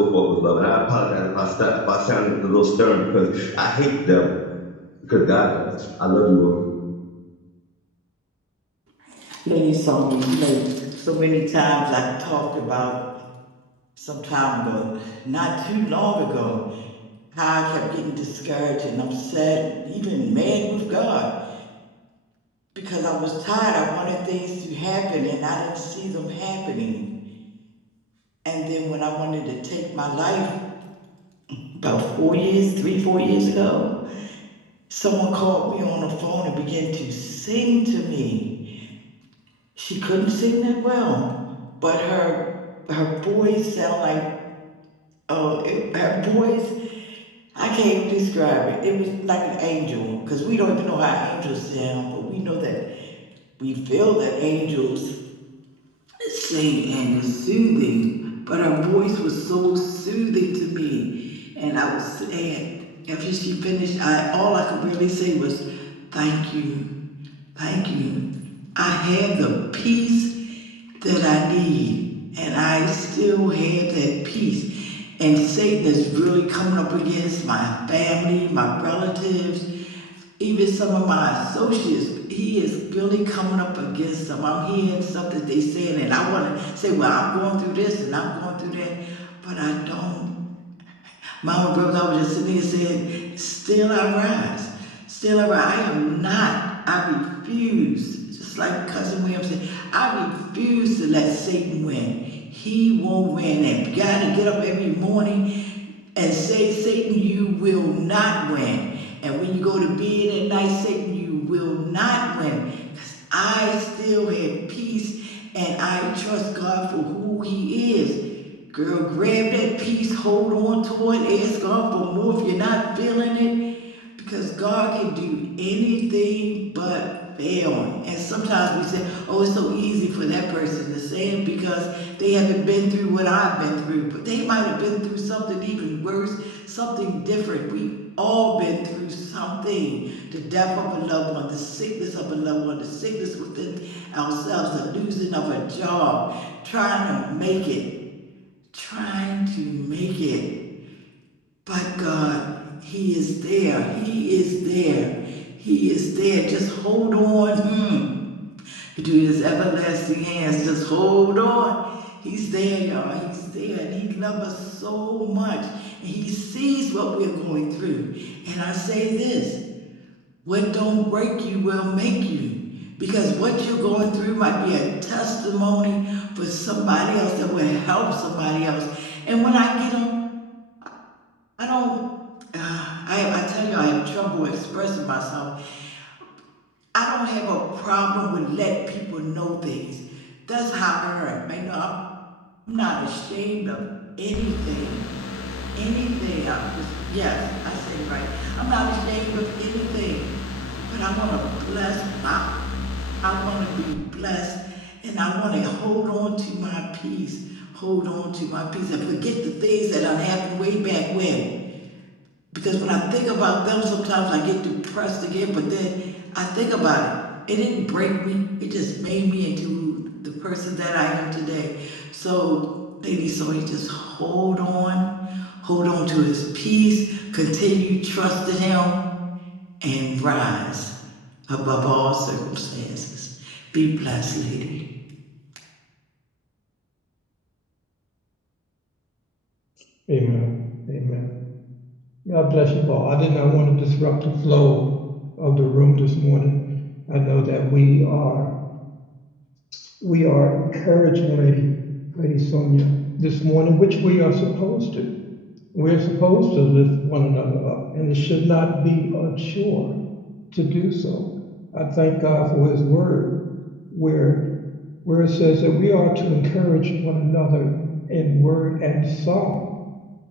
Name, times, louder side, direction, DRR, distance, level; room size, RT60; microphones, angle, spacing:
voice 1, 0.0-4.4 5.1-6.6, left 1 dB, 65° left, -2 dB, 1.2 m, -18 dB
voice 2, 9.1-13.0 14.0-16.9 17.3-21.6 22.8-27.0 28.4-30.6 31.5-31.6 31.8-34.4 34.9-38.9 39.8-41.3 41.8-42.4 42.9-44.3 45.3-47.2 47.5-53.2 53.6-55.1 56.2-58.1 58.5-62.7 63.1-66.9 67.6-68.2 68.8-72.0 72.3-80.1 80.4-90.3 91.0-96.6 96.9-105.8 106.2-118.4 118.7-127.1 127.4-137.9 138.2-147.8 148.7-150.5 151.7-152.5 152.8-158.1 158.6-169.6 170.5-180.1 181.6-182.0 182.5-186.1 186.9-191.9 192.7-193.8 194.2-195.0 195.8-200.3 200.9-202.4 203.2-211.5 212.5-217.1 217.5-222.6 223.0-229.0 229.8-230.9 231.5-234.8, right 2 dB, 70° right, -2 dB, 1.1 m, -22 dB
sound 1, 194.3-203.9, left 3 dB, 85° left, 0.6 m, -31 dB
voice 3, 240.1-240.5 240.9-241.3 242.3-244.9 245.4-246.6 247.1-248.5 249.7-251.7 252.1-255.1 255.7-259.9 260.5-261.2 261.7-263.3 263.9-264.4 265.0-267.7 268.1-269.6, equal, 35° left, 3 dB, 0.7 m, -18 dB
9.7 x 4.8 x 5.8 m, 1.3 s
head